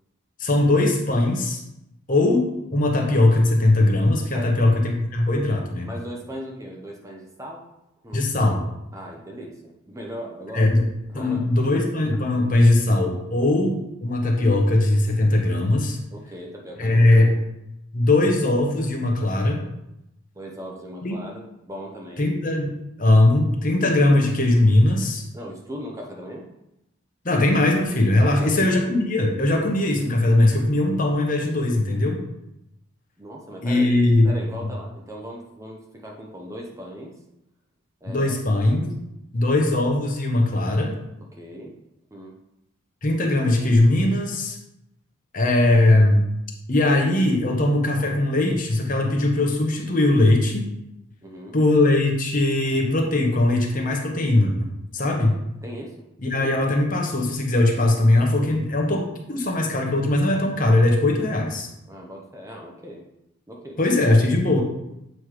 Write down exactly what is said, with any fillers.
São dois pães ou uma tapioca de setenta gramas, porque a tapioca tem carboidrato, né? Mas dois pães de quê? Dois pães de sal? De Hum. sal. Ai, delícia. Melhor, eu É, gosto. são dois pães, pão- pães de sal ou uma tapioca de setenta gramas, Ok, tapioca é bom. é, dois ovos e uma clara, Dois ovos e uma clara. Bom também. trinta, amo, trinta gramas de queijo Minas. Não, isso tudo no café da manhã? Não, tem mais, meu filho, relaxa. Isso aí eu já comia. Eu já comia isso no café da manhã, só que eu comia um pão ao invés de dois, entendeu? Nossa, mas peraí. E Peraí, volta lá. Então vamos, vamos ficar com pão. Dois pães. É, dois pães, dois ovos e uma clara, ok. Hum. trinta gramas de queijo Minas. é, E aí eu tomo café com leite, só que ela pediu para eu substituir o leite Uhum. por leite proteico, é um leite que tem mais proteína, sabe? Tem isso? E aí ela até me passou, se você quiser eu te passo também. Ela falou que é um pouquinho só mais caro que o outro, mas não é tão caro, ele é tipo oito reais. Ah, bota fé. Ah, ok. Ok. Pois é, achei de boa.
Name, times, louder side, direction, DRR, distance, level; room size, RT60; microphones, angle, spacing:
voice 1, 0.4-1.6 2.1-5.9 8.1-8.6 10.5-10.8 11.1-16.0 16.8-17.4 17.9-19.6 21.0-21.2 22.2-22.7 23.0-25.2 27.2-32.2 33.6-34.3 38.0-38.9 39.3-40.9 43.0-44.6 45.3-46.2 46.7-50.7 51.5-55.3 56.2-61.7 63.8-64.6, left 2 dB, 40° left, 1 dB, 0.9 m, -20 dB
voice 2, 5.8-7.7 8.0-8.3 8.9-10.7 11.1-11.7 16.1-17.4 20.3-22.3 25.3-26.5 28.2-28.6 33.2-34.0 34.2-37.1 38.0-38.4 41.3-41.8 42.1-42.4 51.2-51.6 55.0-56.0 61.9-63.0 63.5-63.8, equal, 15° right, 0 dB, 0.7 m, -38 dB
7.6 x 3.2 x 4.8 m, 0.86 s
head